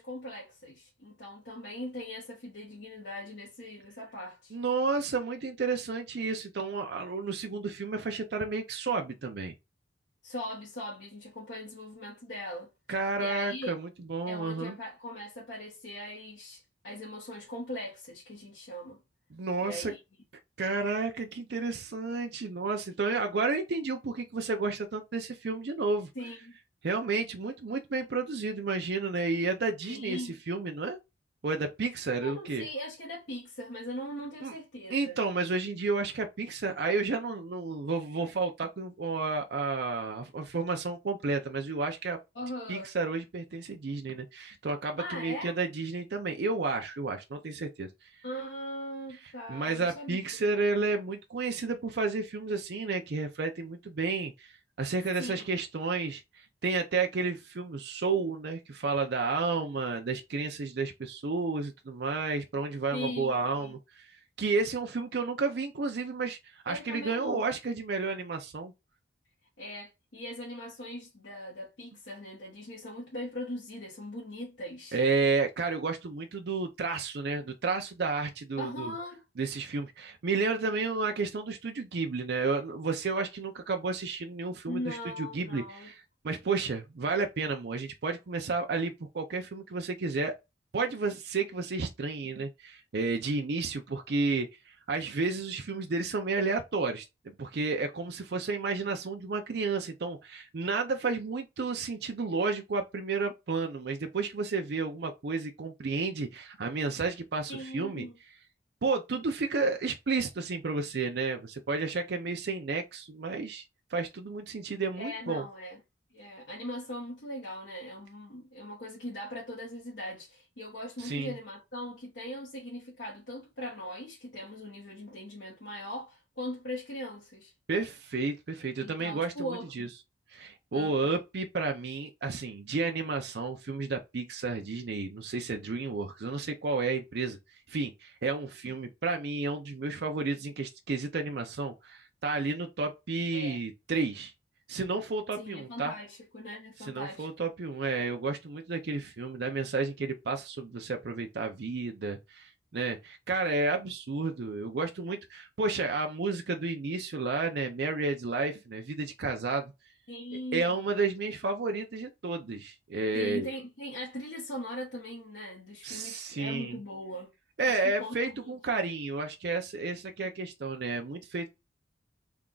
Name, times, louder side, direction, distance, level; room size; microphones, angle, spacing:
voice 1, 0.0-4.5 10.2-12.7 13.2-13.7 14.3-19.0 19.6-20.0 26.1-26.5 29.9-30.3 32.2-35.2 42.3-42.9 45.0-45.5 48.2-50.2 55.2-55.5 62.9-63.7 66.7-67.4 69.6-75.0 78.6-79.2 84.6-85.9 107.5-108.2 115.0-115.8 116.1-127.5 128.8-129.9 130.7-131.1 143.3-143.6 145.3-147.3 160.1-160.7 163.1-167.3 167.7-168.5, equal, 85° left, 1.2 m, -40 dB
voice 2, 4.5-9.5 12.9-14.7 19.3-19.9 20.6-26.1 26.8-31.0 31.4-32.6 34.4-34.5 34.9-42.2 42.7-47.9 49.2-54.5 54.8-64.1 64.4-68.7 74.9-78.9 79.4-85.9 86.2-90.3 90.7-94.5 94.9-97.0 97.4-108.1 108.8-113.6 113.9-115.4 121.0-121.3 127.7-129.9 130.3-137.4 137.7-144.3 144.7-145.9 146.8-159.7 160.5-163.5 165.8-166.8 167.6-171.5, right 3 dB, 65° right, 0.5 m, -31 dB
3.5 x 2.3 x 3.8 m
head